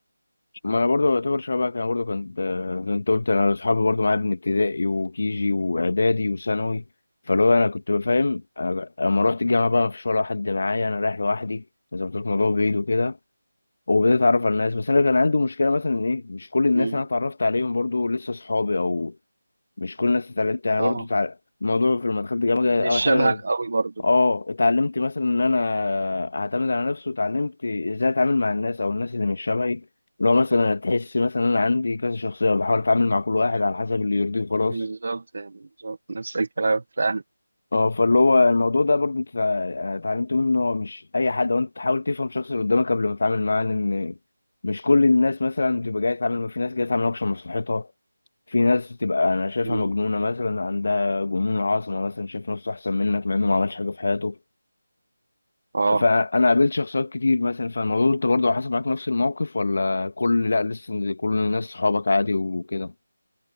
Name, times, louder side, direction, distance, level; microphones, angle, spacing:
voice 1, 0.6-6.8 7.3-11.6 11.9-13.2 13.9-19.1 19.8-21.3 21.6-23.4 24.0-29.8 30.2-34.8 37.7-44.2 44.6-47.9 48.5-54.3 55.9-62.9, left 3 dB, 50° left, 1.5 m, -23 dB
voice 2, 22.8-23.9 34.7-37.2 49.6-49.9 55.7-56.0, right 3 dB, 50° right, 1.0 m, -25 dB
figure-of-eight pair, 160°, 0 cm